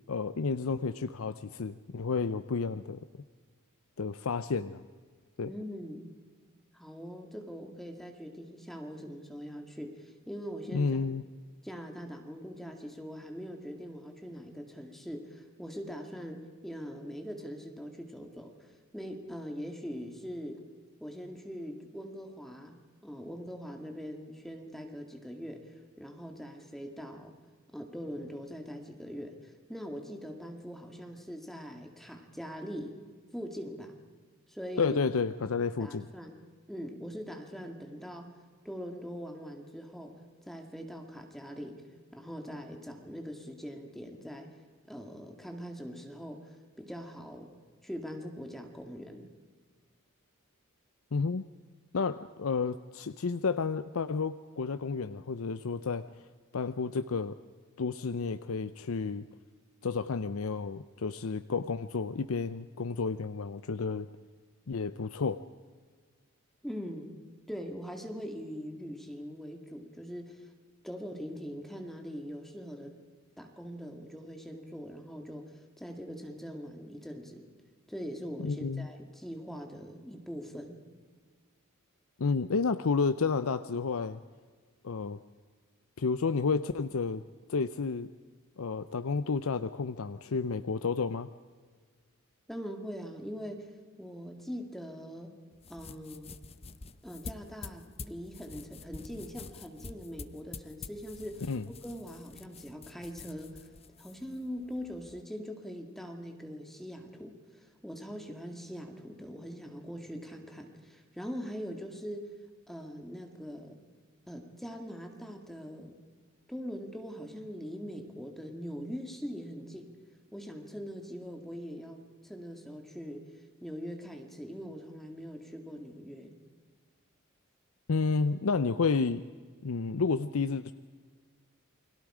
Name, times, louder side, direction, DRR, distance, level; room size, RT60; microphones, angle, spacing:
voice 1, 0.1-3.2 4.0-4.8 5.4-5.5 10.7-11.2 34.8-36.1 51.1-51.5 51.9-56.0 56.5-57.4 57.8-59.2 59.8-64.1 64.7-65.4 78.4-78.9 82.2-84.2 84.8-85.2 86.0-87.2 87.5-88.1 88.6-91.3 101.5-101.6 127.9-129.2 129.6-130.7, left 4 dB, 70° left, 12 dB, 0.6 m, -31 dB
voice 2, 5.4-6.1 6.7-11.0 11.6-20.6 21.0-22.8 23.0-27.3 27.7-32.9 33.3-33.9 34.5-35.0 35.4-35.5 35.8-36.3 36.7-38.3 38.6-40.1 40.5-41.8 42.1-44.5 44.9-47.5 47.8-49.3 66.6-67.1 67.5-70.5 70.8-72.9 73.4-77.4 77.9-80.8 92.5-93.6 94.0-95.3 95.7-96.3 97.0-101.5 101.8-103.7 104.0-112.3 112.7-113.7 114.3-116.0 116.5-119.9 120.3-123.2 123.6-126.3, equal, ahead, 3 dB, 2.2 m, -42 dB
sound 1, 95.5-105.2, left 4 dB, 30° left, 0.7 m, -48 dB
29.5 x 21.5 x 5.0 m, 1.6 s
head